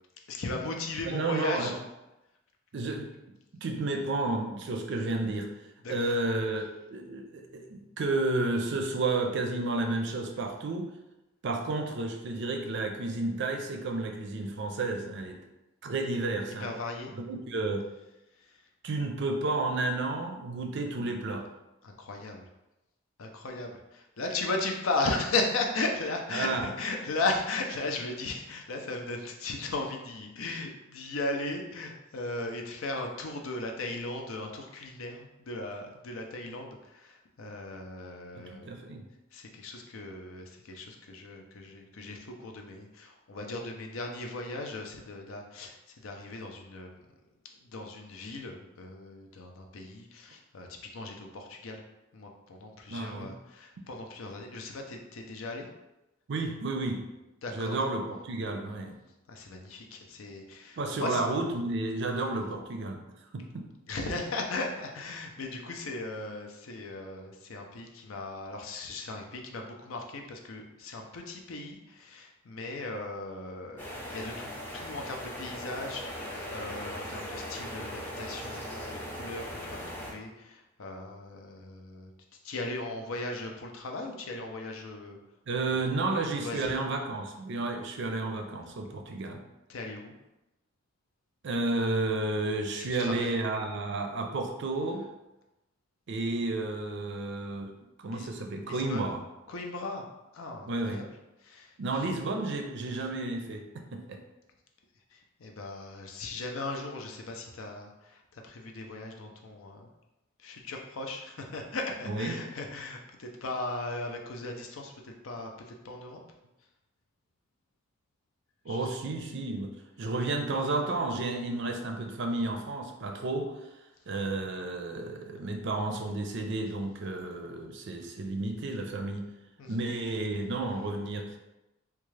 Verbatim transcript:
ce qui va motiver mon Non, non, voyage. euh, je- tu te méprends sur ce que je viens de dire. D'accord. Euh, que ce soit quasiment la même chose partout. Par contre, je te dirais que la cuisine thaï, c'est comme la cuisine française. Elle est très diverse, hein. Hyper varié. Donc, euh, tu ne peux pas en un an goûter tous les plats. Incroyable. Incroyable. Là, tu vois, tu me parles. Là, Voilà. là, là, je me dis, là, ça me donne tout de suite envie d'y d'y aller euh, et de faire un tour de la Thaïlande, un tour culinaire de la, de la Thaïlande. Tout Euh, à fait. c'est quelque chose que c'est quelque chose que je que j'ai que j'ai fait au cours de mes on va dire de mes derniers voyages, c'est de- d'a- c'est d'arriver dans une dans une ville euh, d'un d'un pays. Euh, typiquement, j'étais au Portugal moi pendant plusieurs Ah, euh, oui. pendant plusieurs années. Je sais pas, t'es t'es déjà allé? Oui, oui, oui. D'accord. J'adore le Portugal, ouais. Ah, c'est magnifique. C'est Pas sur moi la c'est route, mais j'adore le Portugal. Mais du coup, c'est euh, c'est euh, c'est un pays qui m'a alors c'est c'est un pays qui m'a beaucoup marqué parce que c'est un petit pays, mais euh, il y a de tout, tout en termes de paysage, euh, en termes de style d'habitation, de couleurs que tu vas retrouver. Euh, tu y allais en voyage pour le travail ou tu y allais en voyage euh, Euh, non, là, j'y suis allé loisir? en vacances. Oui, ouais, je suis allé en vacances au Portugal. T'es allé où? Euh, je suis Tu te allé rappelles? à, à Porto et euh, comment ça Lis- s'appelait? Lisbonne? Coimbra. Coimbra? Ah, Oui, oui. incroyable. Non, Lisbonne, j'ai j'ai jamais fait. Et ben, si jamais un jour, je sais pas si tu as prévu des voyages dans ton euh, futur proche, Oui. peut-être pas euh, avec cause de la distance, peut-être pas, peut-être pas en Europe. Oh, si, si. Je reviens de temps en temps. J'ai, il me reste un peu de famille en France, pas trop. Euh, mes parents sont décédés, donc euh, c'est c'est limité la famille. Mhm. Mais non, revenir.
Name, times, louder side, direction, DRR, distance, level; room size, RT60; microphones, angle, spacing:
voice 1, 0.3-1.8 5.8-6.1 16.6-17.1 18.4-18.6 21.8-22.5 23.2-38.7 39.3-47.0 47.6-51.8 52.1-55.7 57.4-57.8 59.3-61.2 63.9-82.1 82.4-85.2 85.6-85.9 86.4-86.8 89.7-90.1 92.7-93.3 98.1-98.3 98.7-99.0 99.5-100.0 100.3-101.1 101.4-102.1 105.1-109.9 110.4-116.2 118.7-118.8 129.6-129.8, left 2 dB, 75° left, 2 dB, 0.5 m, -37 dB
voice 2, 1.1-1.7 2.7-3.1 3.6-5.5 5.9-10.9 11.4-15.4 15.8-16.7 17.1-17.9 18.8-21.5 26.3-26.7 38.3-39.1 52.9-53.3 56.3-57.0 57.5-59.0 60.8-63.0 63.3-63.6 85.5-89.4 91.4-95.1 96.1-97.7 98.0-99.2 100.7-101.0 101.8-103.6 103.9-104.2 112.1-112.4 118.6-119.7 120.0-123.7 124.1-129.3 129.7-131.4, right 2 dB, 55° right, 4 dB, 0.4 m, -31 dB
sound 1, 73.8-80.1, equal, 10° left, 0.5 m, -39 dB
3.6 x 2.4 x 3.2 m, 0.95 s
head